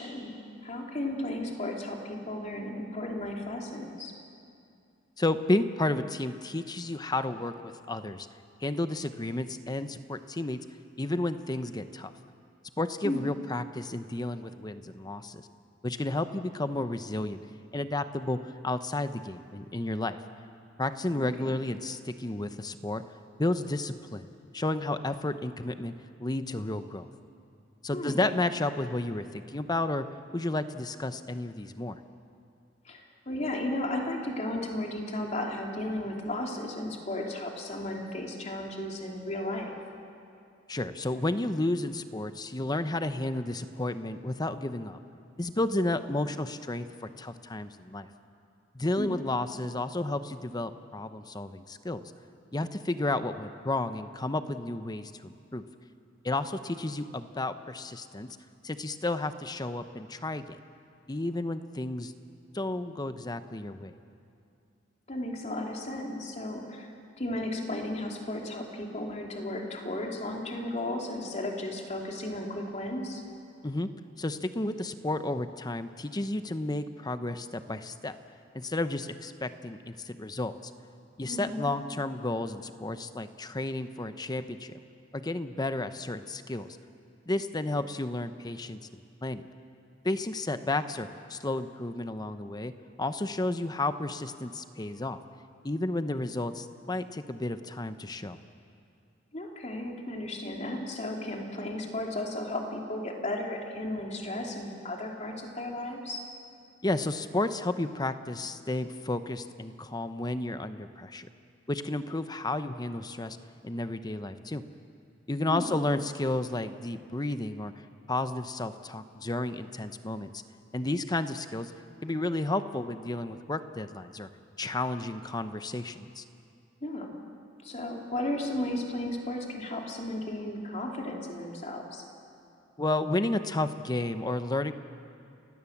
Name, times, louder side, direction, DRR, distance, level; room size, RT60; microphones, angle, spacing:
voice 1, 0.0-4.1 13.0-13.3 21.2-21.6 27.9-28.2 32.8-39.7 49.0-49.2 65.1-66.9 67.2-73.2 81.3-81.7 99.3-106.2 115.5-115.7 126.8-127.2 127.6-132.0, left 1 dB, 40° left, 0 dB, 3.0 m, -34 dB
voice 2, 5.2-8.3 8.6-10.6 11.0-12.1 12.8-15.5 15.8-17.4 17.7-20.2 20.8-23.0 23.4-24.3 24.5-25.9 26.2-27.1 27.8-30.1 30.3-32.0 40.7-45.0 45.4-48.1 48.7-52.0 52.5-55.6 56.2-58.3 58.6-60.6 61.1-62.1 62.5-63.9 73.6-73.9 74.2-78.2 78.5-80.7 81.2-84.8 85.1-86.7 87.3-89.4 90.0-92.7 93.0-95.2 95.6-98.4 106.8-111.3 111.7-113.4 113.6-114.6 115.3-117.7 118.1-120.4 120.7-121.7 122.0-124.3 124.6-126.2 132.8-134.7, left 2 dB, 20° left, 10 dB, 0.8 m, -32 dB
29.5 x 17.0 x 7.3 m, 2.5 s
head